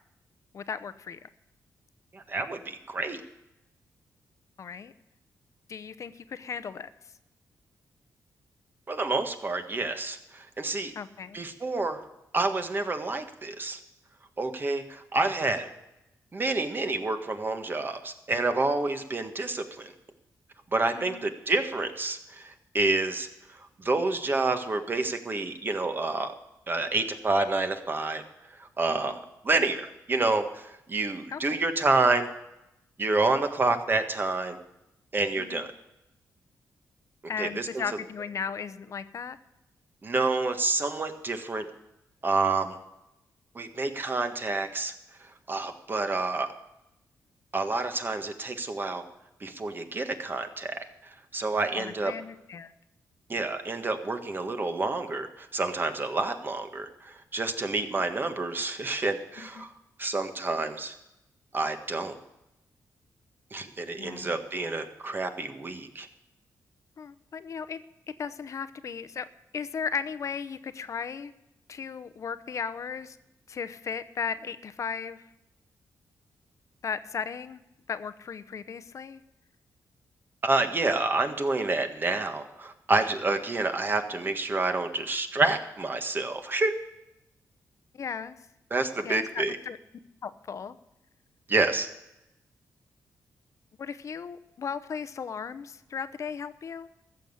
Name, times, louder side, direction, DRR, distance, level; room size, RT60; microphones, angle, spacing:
voice 1, 0.5-1.3 4.6-4.9 5.7-6.9 10.9-11.4 18.3-18.6 20.9-21.3 28.9-29.2 31.3-31.7 35.4-35.7 37.3-39.4 51.7-52.7 59.4-59.7 64.0-64.3 67.0-67.8 68.2-69.3 69.5-71.3 71.7-73.2 73.5-75.3 76.8-77.6 77.9-79.2 87.9-88.4 89.0-89.8 90.2-90.8 93.8-96.9, left 6 dB, 55° left, 13 dB, 0.8 m, -36 dB
voice 2, 2.1-3.2 8.9-10.9 11.3-12.0 12.3-13.8 14.4-15.7 16.3-19.9 20.7-23.3 23.8-26.3 26.7-28.2 28.6-32.3 33.0-34.6 35.1-35.7 37.4-37.8 40.0-41.7 42.2-42.8 43.5-44.9 45.5-46.5 47.5-49.0 49.4-50.7 51.3-52.1 53.3-59.7 60.0-60.9 61.5-62.2 63.5-66.1 80.4-86.7 88.7-89.6 91.5-91.9, right 3 dB, 35° right, 7 dB, 1.6 m, -28 dB
14.0 x 7.3 x 8.1 m, 0.89 s
cardioid pair, 80°, 6 cm